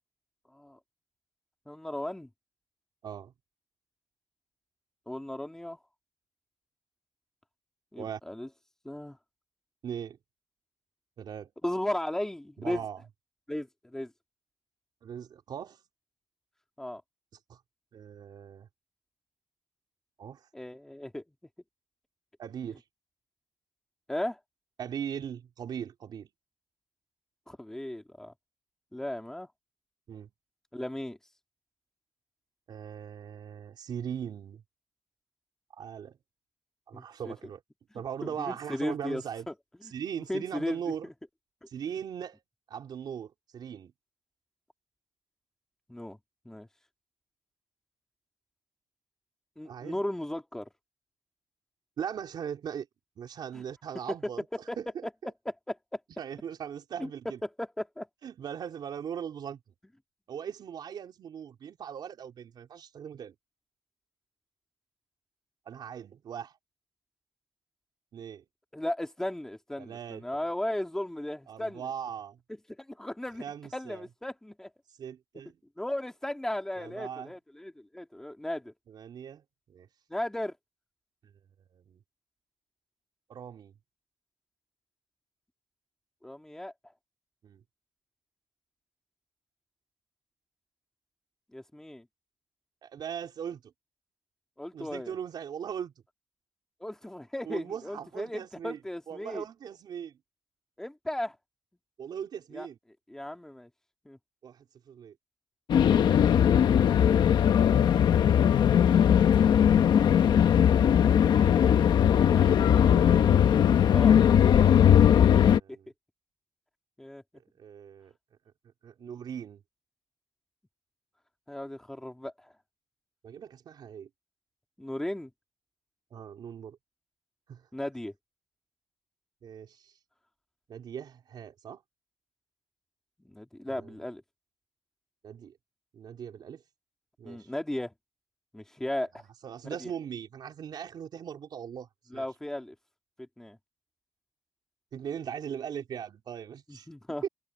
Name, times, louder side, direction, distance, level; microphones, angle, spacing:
voice 1, 1.7-2.3 5.1-5.8 7.9-8.5 8.8-9.2 11.6-12.8 13.5-14.1 16.8-17.0 20.5-21.2 24.1-24.4 27.5-28.3 28.9-29.5 30.7-31.2 36.9-37.3 38.2-39.5 39.8-41.1 45.9-46.2 46.4-46.7 49.6-50.7 53.5-53.6 54.7-54.8 55.5-56.0 57.0-57.1 57.4-58.1 68.7-71.8 72.8-73.4 73.7-74.7 75.8-78.7 80.1-80.5 86.2-86.7 91.5-92.1 94.6-95.1 96.8-99.4 100.8-101.4 102.5-102.7 103.1-103.7 104.0-104.2 112.2-112.6 113.9-114.1 117.0-117.2 119.0-119.1 121.5-122.5 124.8-125.3 127.7-128.1 133.2-134.2 137.2-137.9 138.5-139.2 139.8-139.9 142.1-142.8 143.2-143.6 146.7-147.3, left 1 dB, 5° left, 2.4 m, -36 dB
voice 2, 3.0-3.3 8.0-8.2 9.8-10.2 11.2-11.5 12.6-13.0 15.0-15.8 17.5-17.6 17.9-18.7 20.2-20.5 22.4-22.8 24.8-26.3 30.1-30.3 32.7-34.6 35.8-36.2 36.9-37.6 37.9-39.5 39.8-41.1 41.7-42.4 42.7-43.9 49.6-50.0 52.0-52.9 53.2-54.4 54.8-55.1 56.2-57.4 58.2-59.6 60.3-63.3 65.7-66.6 68.1-68.4 69.8-70.5 71.5-72.4 73.4-74.1 75.0-75.6 76.8-77.3 78.9-79.9 81.2-81.3 81.7-82.0 83.3-83.7 87.4-87.6 92.8-93.7 94.7-95.9 97.4-98.8 99.1-100.2 102.0-102.8 104.4-105.2 107.8-108.5 110.3-111.1 112.3-113.5 115.1-115.9 117.6-118.1 118.8-119.6 123.2-124.1 126.1-126.8 127.5-127.6 129.4-129.9 130.7-131.8 133.7-133.9 135.2-135.6 135.9-136.6 137.2-137.5 139.4-142.3 144.9-146.9 147.2-147.3, right 8 dB, 70° right, 4.1 m, -40 dB
sound 1, 105.7-115.6, left 9 dB, 75° left, 1.2 m, -20 dB
wide cardioid pair, 155°, 8 cm